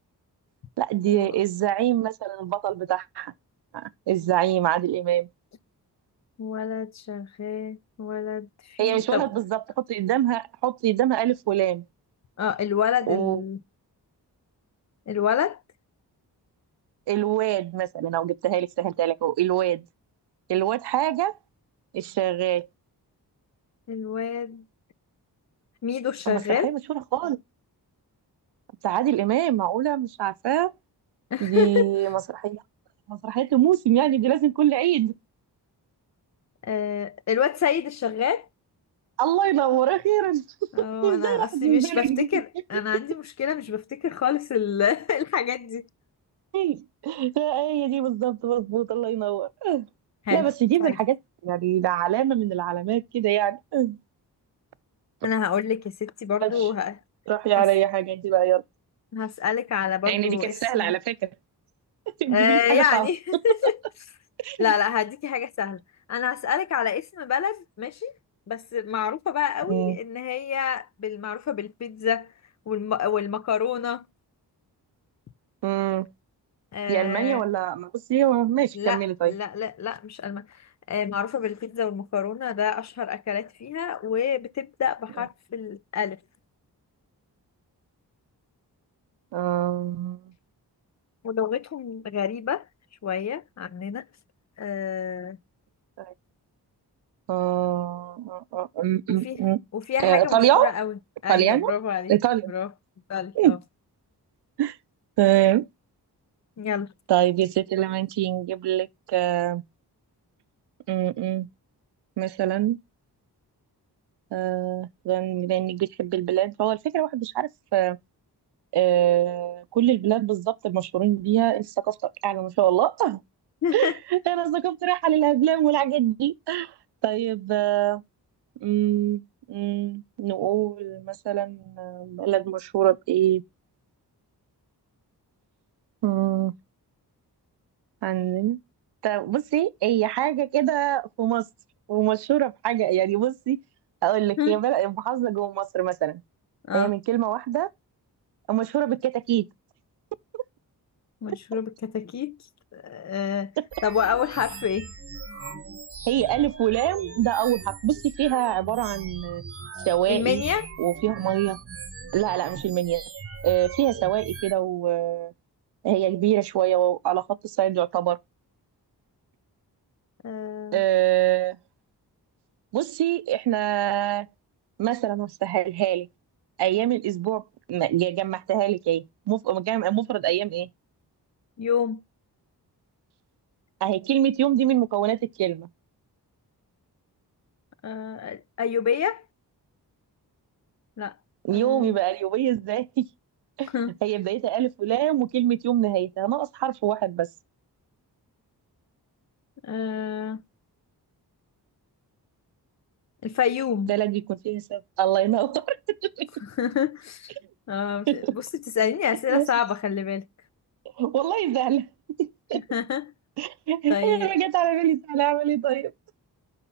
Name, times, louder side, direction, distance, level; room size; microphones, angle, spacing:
voice 1, 0.8-3.3 3.7-5.3 8.8-11.8 13.1-13.4 17.1-19.8 20.5-21.3 21.9-22.7 26.3-27.4 28.8-30.7 31.4-32.6 33.1-35.2 39.2-40.4 40.8-42.4 46.5-49.9 50.3-51.2 51.4-54.0 56.4-56.7 57.3-58.6 60.1-61.3 62.2-63.1 64.4-64.6 69.7-70.0 75.6-76.1 76.9-79.3 89.3-90.3 96.0-96.1 97.3-99.6 100.0-100.7 101.3-101.7 102.1-102.5 103.4-103.6 104.6-104.8 105.2-105.7 107.1-109.6 110.9-111.5 112.2-112.8 114.3-118.0 118.7-123.2 123.7-126.7 127.0-128.0 128.6-129.2 129.5-133.4 136.0-136.5 138.0-138.6 139.0-141.4 141.9-143.6 144.0-146.2 146.7-147.7 148.5-149.5 156.1-159.4 159.8-160.4 160.8-161.6 162.1-163.0 163.4-165.3 165.8-168.2 170.7-171.6 172.7-174.3 174.8-176.1 176.6-177.4 177.7-180.7 183.8-185.7 191.4-193.0 193.6-193.7 194.0-197.3 203.9-206.3 208.1-208.3 209.3-209.5 211.0-211.9 212.2-212.6 213.4-215.9, right 13 dB, 85° right, 0.5 m, -24 dB
voice 2, 6.4-9.3 12.4-13.6 15.1-15.6 23.9-24.6 25.8-26.7 31.3-31.9 36.6-38.5 40.7-45.9 50.3-50.5 50.8-51.0 55.2-57.0 59.1-61.0 62.3-63.8 64.6-65.8 66.1-68.1 68.5-72.3 72.7-74.0 76.7-77.4 78.7-80.5 80.9-86.2 91.2-92.6 93.0-94.0 94.6-95.4 99.1-99.4 99.7-102.1 102.5-102.7 103.1-103.6 106.6-106.9 123.6-123.9 144.4-144.6 146.7-146.9 151.2-152.4 152.7-153.5 153.8-154.9 160.1-160.7 170.2-170.8 181.6-182.0 187.8-189.2 191.0-191.1 191.5-192.0 193.7-193.9 199.6-200.4 203.2-203.9 206.4-207.3 207.7-210.2 212.5-213.1 213.9-214.3, left 8 dB, 45° left, 0.5 m, -27 dB
sound 1, 153.7-164.5, right 5 dB, 35° right, 1.0 m, -39 dB
5.6 x 4.1 x 5.5 m
cardioid pair, 80°, 40 cm